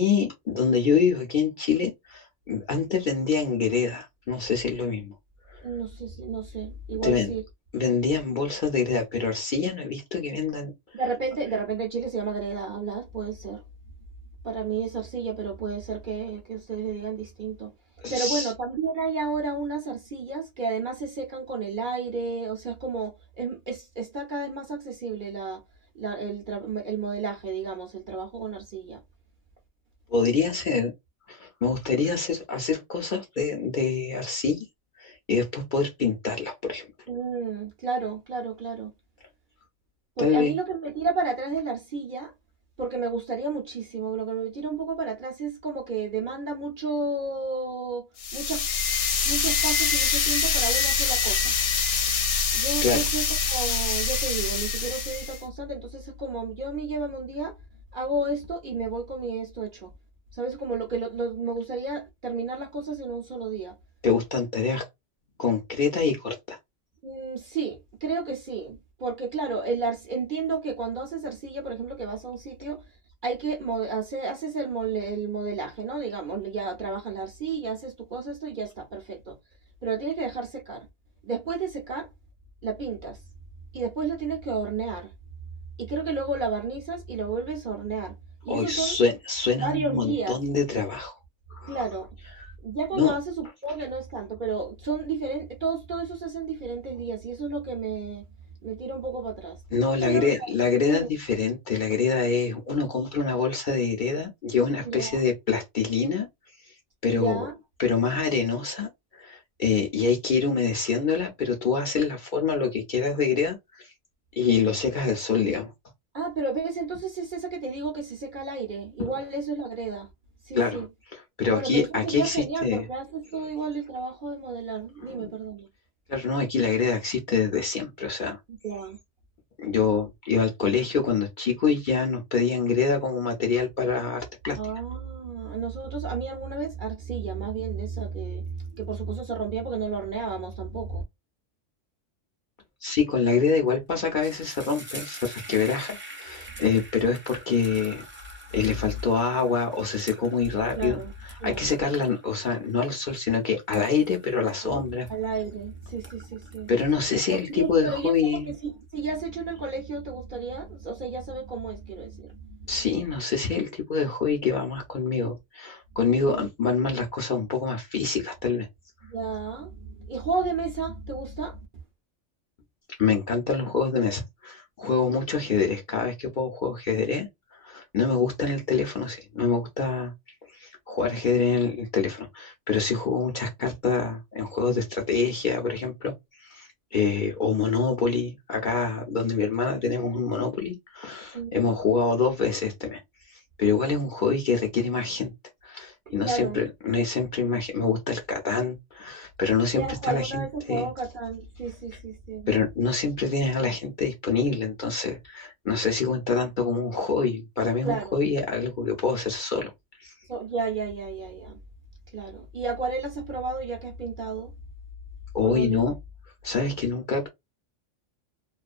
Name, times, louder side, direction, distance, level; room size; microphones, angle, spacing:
voice 1, 0.0-5.1 5.5-5.6 7.0-7.3 7.7-10.7 18.0-18.5 30.1-30.9 31.3-34.7 35.0-36.8 40.2-40.5 52.8-53.1 64.0-64.8 65.4-66.6 88.5-91.2 91.5-91.8 92.4-92.5 92.9-93.1 99.7-106.3 107.0-107.4 107.8-113.8 114.4-115.7 119.0-119.1 120.5-120.9 121.1-122.4 122.6-122.8 125.2-125.3 126.1-128.4 129.6-134.6 142.8-148.0 148.5-151.0 151.4-155.1 156.7-158.5 162.7-168.7 173.0-180.1 180.5-186.1 186.4-193.0 193.3-195.3 195.6-200.4 200.7-200.9 202.5-209.7 210.0-210.1 215.3-215.9 216.4-217.3, left 5 dB, 50° left, 0.6 m, -26 dB
voice 2, 5.6-7.4 10.9-13.6 14.4-17.7 18.1-25.6 26.0-29.0 37.1-38.9 40.2-42.3 42.8-48.1 48.3-48.7 49.2-51.5 52.5-57.6 57.9-59.9 60.3-63.8 67.0-72.9 73.2-79.4 79.8-80.9 81.2-82.1 82.6-83.2 83.7-85.1 85.8-88.2 88.4-89.0 89.6-90.4 91.7-92.1 92.6-98.2 98.6-99.6 100.0-100.5 100.9-101.1 104.8-105.2 107.1-107.5 116.1-120.1 120.4-120.9 121.5-125.7 128.5-129.0 134.6-141.0 148.6-149.0 150.7-151.1 151.4-151.7 154.6-154.8 155.1-156.7 157.3-162.7 166.1-166.5 169.0-171.6 191.3-191.8 196.1-196.6 199.8-202.5 207.8-208.2 210.3-211.6 212.1-214.5 215.4-215.8, right 4 dB, 55° right, 0.7 m, -31 dB
sound 1, 48.2-55.4, left 5 dB, 75° left, 0.9 m, -25 dB
sound 2, 143.5-143.7 144.0-155.5 155.9-157.8, right 1 dB, 15° right, 0.4 m, -45 dB
2.3 x 2.2 x 2.4 m
omnidirectional pair, 1.3 m